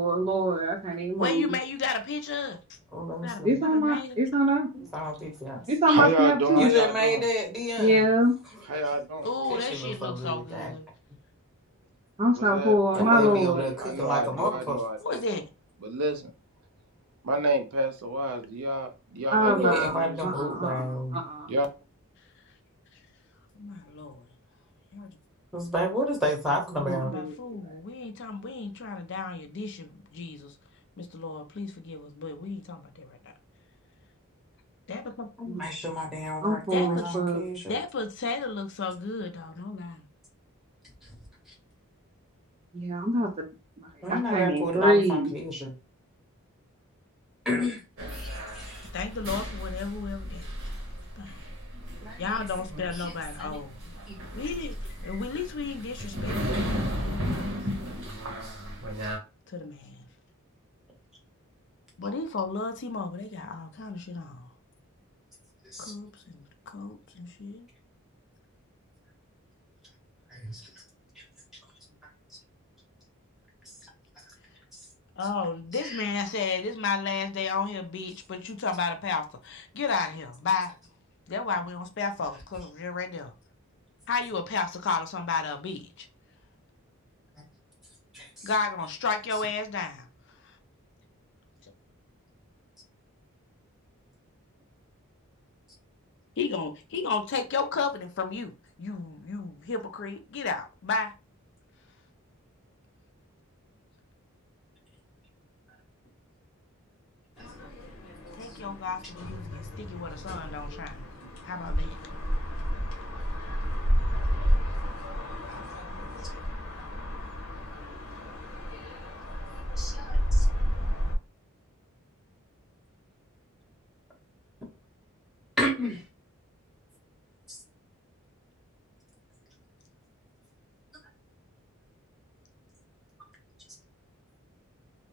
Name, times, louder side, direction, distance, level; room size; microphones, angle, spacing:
voice 1, 0.0-1.5 3.4-4.7 5.7-6.7 7.8-8.4 12.2-13.6 19.3-21.5 26.8-27.3 35.5-35.6 36.4-37.4 42.7-43.5 43.8-45.3, right 1 dB, 25° right, 0.4 m, -24 dB
voice 2, 1.1-2.6 3.2-4.2 9.2-10.9 15.0-15.5 23.6-24.2 24.9-25.2 27.0-30.5 31.0-33.3 34.9-35.3 36.7-37.2 37.7-40.1 48.9-50.5 51.2-51.5 52.2-54.0 54.3-54.7 55.0-57.6 59.5-60.1 62.0-64.5 65.8-67.7 75.2-80.7 81.3-83.3 84.1-86.1 88.4-90.1 96.4-98.5 98.8-101.1 108.4-111.1 111.4-111.9, left 4 dB, 50° left, 0.4 m, -33 dB
voice 3, 2.9-3.6 4.7-5.6 6.6-8.0 9.5-10.7 12.9-14.8 19.4-21.2 25.5-27.1 35.4-37.8 41.0-41.1 44.0-45.7 47.4-47.8 48.1-48.9 52.0-52.5 52.7-53.1 53.4-53.6 54.1-54.2 65.7-65.9 70.3-70.8 71.2-71.3 75.8-76.0 88.1-88.5 107.4-107.5 119.8-120.4 125.6-126.0 127.5-127.6, equal, ahead, 0.8 m, -31 dB
voice 4, 5.9-7.2 8.7-9.3 12.4-15.2 15.8-16.3 17.2-20.2 21.5-21.7, right 1 dB, 85° right, 0.5 m, -28 dB
sound 1, 48.0-59.2, equal, 65° right, 0.9 m, -35 dB
sound 2, 107.4-121.1, equal, 70° left, 0.8 m, -31 dB
2.5 x 2.0 x 3.0 m
head